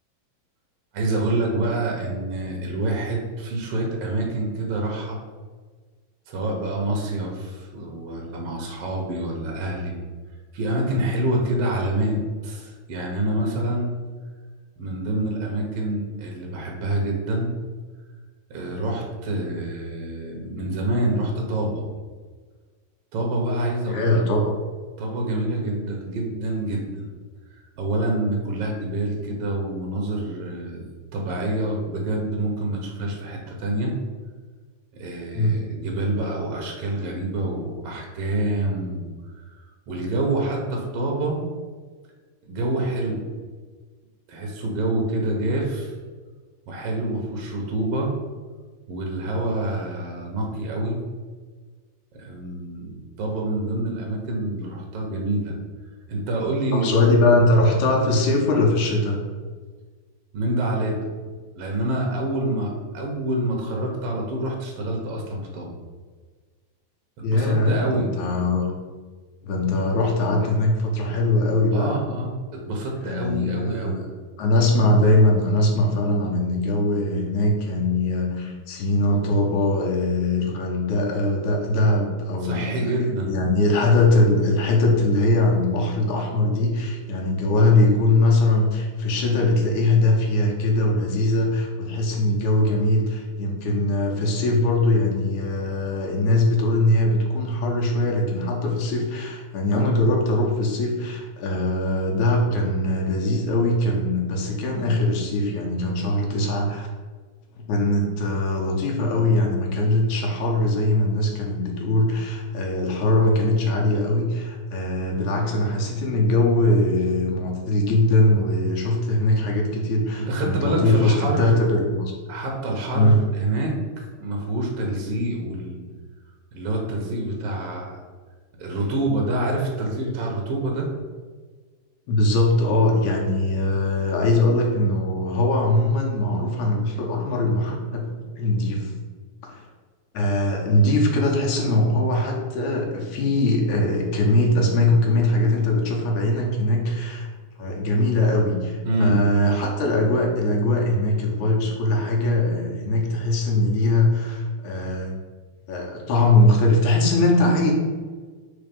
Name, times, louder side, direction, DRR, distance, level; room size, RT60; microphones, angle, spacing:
voice 1, 0.9-5.2 6.3-10.0 10.5-13.9 14.8-17.5 18.5-21.9 23.1-24.2 25.0-27.1 27.8-30.9 31.1-33.9 34.9-39.1 39.4-41.4 42.5-43.2 44.3-45.9 46.7-48.1 48.9-51.0 52.1-55.5 56.1-57.0 60.3-61.1 61.6-65.7 67.2-68.1 71.7-74.1 82.4-83.3 120.2-121.5 122.3-125.8 126.5-128.0 128.6-130.9 148.8-149.2, right 1 dB, 70° right, 0 dB, 1.5 m, -26 dB
voice 2, 23.9-24.5 35.3-35.5 56.8-59.2 67.2-68.7 69.4-71.9 73.0-73.9 74.4-82.6 83.3-106.9 107.6-122.1 122.9-123.1 132.1-138.9 139.4-139.6 140.1-147.3 147.6-155.1 155.7-157.7, left 1 dB, 70° left, 0 dB, 2.2 m, -21 dB
4.6 x 4.3 x 5.3 m, 1.4 s
omnidirectional pair, 4.0 m